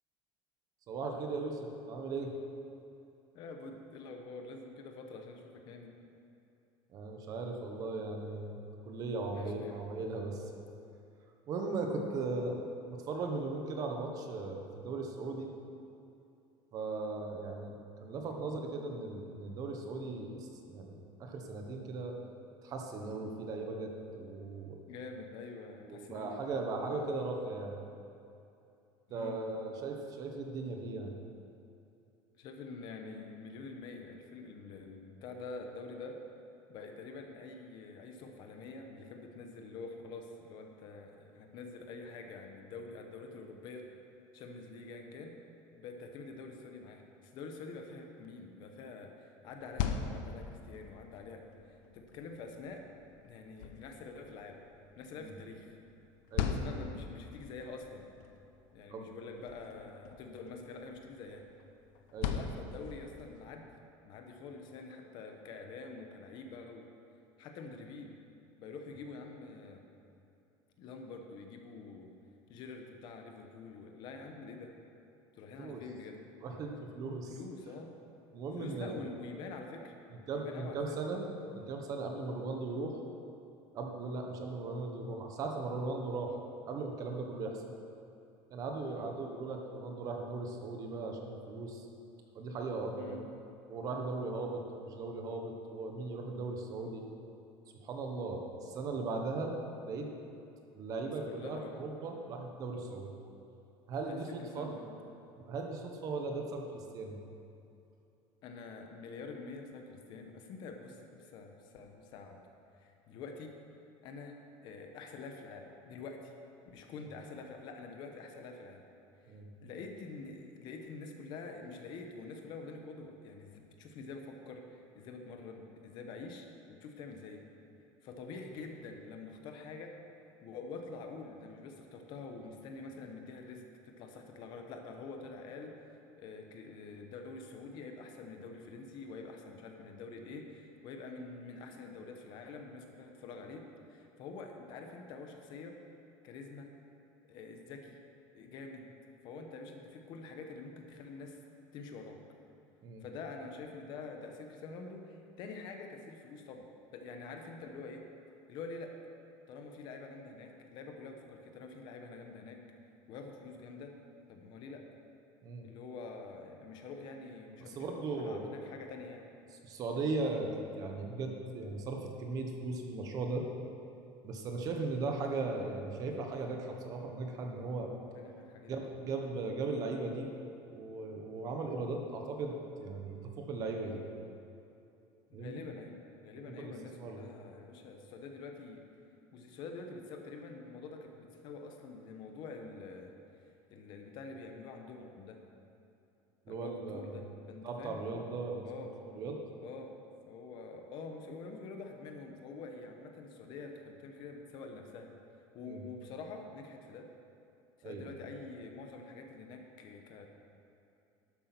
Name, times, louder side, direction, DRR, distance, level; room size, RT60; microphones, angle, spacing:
voice 1, 0.9-2.3 6.9-8.6 8.8-10.4 11.5-12.6 12.9-15.5 16.7-17.8 18.0-22.1 22.6-23.9 24.2-24.8 25.8-27.8 29.1-31.1 55.2-55.3 56.3-56.7 58.9-59.1 62.1-62.4 75.6-75.8 76.4-77.4 78.3-79.0 80.3-81.3 81.5-82.9 83.7-86.3 86.6-87.6 88.5-91.9 92.3-93.2 93.7-97.0 97.8-99.6 99.9-100.1 100.7-103.1 103.9-104.7 105.4-106.6 106.9-107.2 119.3-119.5 152.8-153.0 165.4-165.6 167.7-168.4 169.6-170.5 170.8-173.4 174.2-177.9 178.7-180.3 180.6-184.0 185.3-185.6 186.6-186.7 187.0-187.3 196.5-197.2 197.6-198.7 199.1-199.4 205.6-205.8 207.8-208.0, right 3 dB, 35° right, 2 dB, 1.2 m, -38 dB
voice 2, 3.3-5.9 9.3-9.9 18.3-18.6 24.9-26.4 29.1-29.4 32.4-36.2 36.7-43.9 44.3-45.4 45.8-52.8 53.2-54.6 55.0-55.8 56.5-58.1 58.7-61.4 62.2-63.7 64.0-66.9 67.4-68.1 68.6-69.8 70.8-72.1 72.5-74.7 75.3-76.2 77.3-77.9 78.6-80.0 80.3-81.0 88.8-89.1 93.0-93.2 101.0-101.7 104.1-105.0 108.4-112.4 112.7-113.5 114.0-114.4 114.6-116.3 116.6-118.8 119.2-127.4 128.0-130.0 130.4-145.8 146.2-146.7 147.3-148.0 148.3-148.9 149.2-151.4 151.7-152.2 153.0-158.0 158.5-158.9 159.5-162.6 163.1-163.9 164.3-164.8 165.6-169.2 178.1-178.8 179.2-179.3 185.3-188.8 189.3-193.1 193.4-195.4 196.5-198.0 198.6-198.9 199.6-200.0 200.3-205.1 205.5-207.1 207.8-210.3, left 4 dB, 45° left, 4 dB, 1.2 m, -47 dB
sound 1, 49.5-63.4, left 7 dB, 90° left, 0.9 m, -41 dB
12.0 x 8.5 x 6.1 m, 2.6 s
cardioid pair, 175°, 10 cm